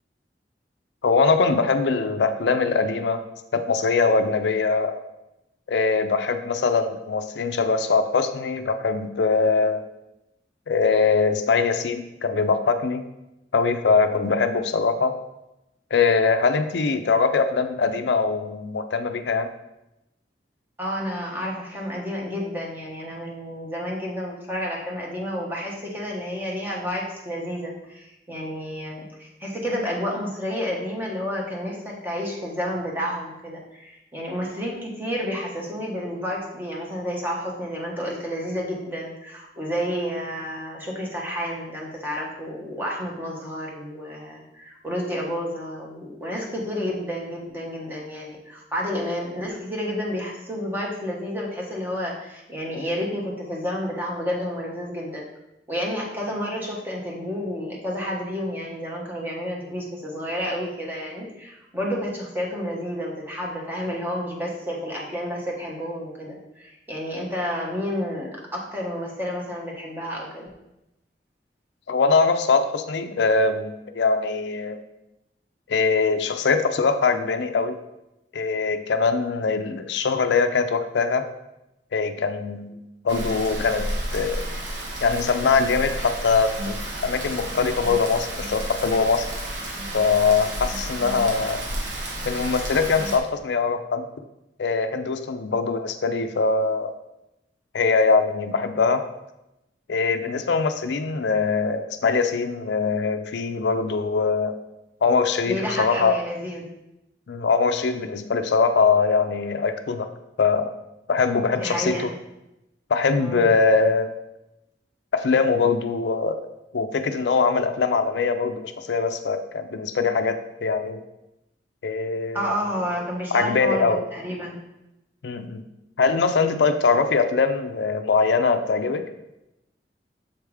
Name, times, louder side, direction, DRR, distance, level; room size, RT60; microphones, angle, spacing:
voice 1, 1.0-3.2 3.5-5.0 5.7-9.8 10.7-13.0 13.5-15.2 15.9-19.5 71.9-74.8 75.7-77.8 78.3-81.3 81.9-82.8 83.0-84.4 85.0-89.3 89.9-91.7 92.2-94.0 94.6-96.9 97.7-99.1 99.9-104.6 105.0-106.2 107.3-110.1 110.4-110.7 111.1-112.1 112.9-114.2 115.1-116.4 116.7-121.0 121.8-122.5 123.3-124.0 125.2-125.6 126.0-129.0, left 4 dB, 75° left, 8 dB, 0.5 m, -22 dB
voice 2, 20.8-55.3 55.7-70.5 105.5-106.7 111.5-112.1 113.2-113.5 122.3-124.6, equal, 10° right, -2 dB, 1.3 m, -30 dB
Rain, 83.1-93.2, right 1 dB, 80° right, 1.2 m, -31 dB
7.2 x 3.5 x 4.8 m, 0.90 s
head